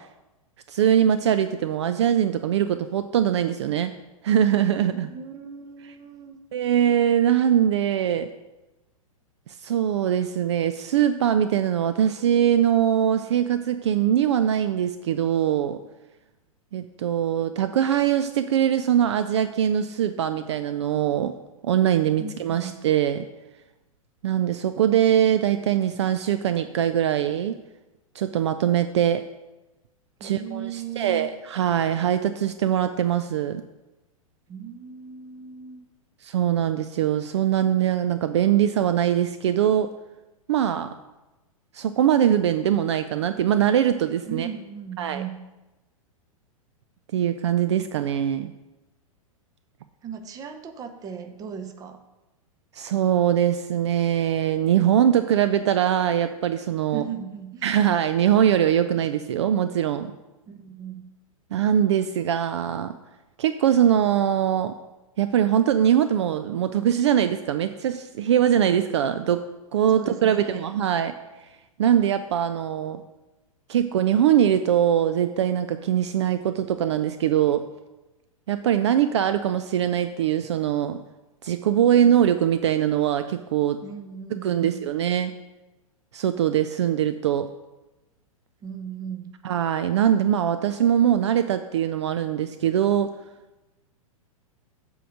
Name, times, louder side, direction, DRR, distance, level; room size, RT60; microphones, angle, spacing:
voice 1, 0.7-3.9 4.2-5.1 6.5-8.3 9.6-15.8 16.7-21.4 21.6-23.3 24.2-27.6 28.1-29.2 30.2-33.6 36.2-39.9 40.5-40.9 41.7-44.5 45.0-45.2 47.1-48.5 52.7-57.0 57.6-60.1 61.5-63.0 63.4-64.7 65.2-71.1 71.8-73.0 73.7-77.7 78.5-81.0 81.4-83.8 84.3-85.3 86.1-87.5 89.4-93.1, right 10 dB, 50° right, 10 dB, 0.4 m, -22 dB
voice 2, 5.0-6.4 22.2-22.8 30.2-31.3 34.5-35.8 44.3-45.3 50.0-52.0 56.9-57.7 60.5-61.1 69.9-70.7 83.8-84.8 88.6-89.3, right 7 dB, 20° right, 7 dB, 0.7 m, -37 dB
7.6 x 4.7 x 6.4 m, 1.0 s
figure-of-eight pair, 100°, 18 cm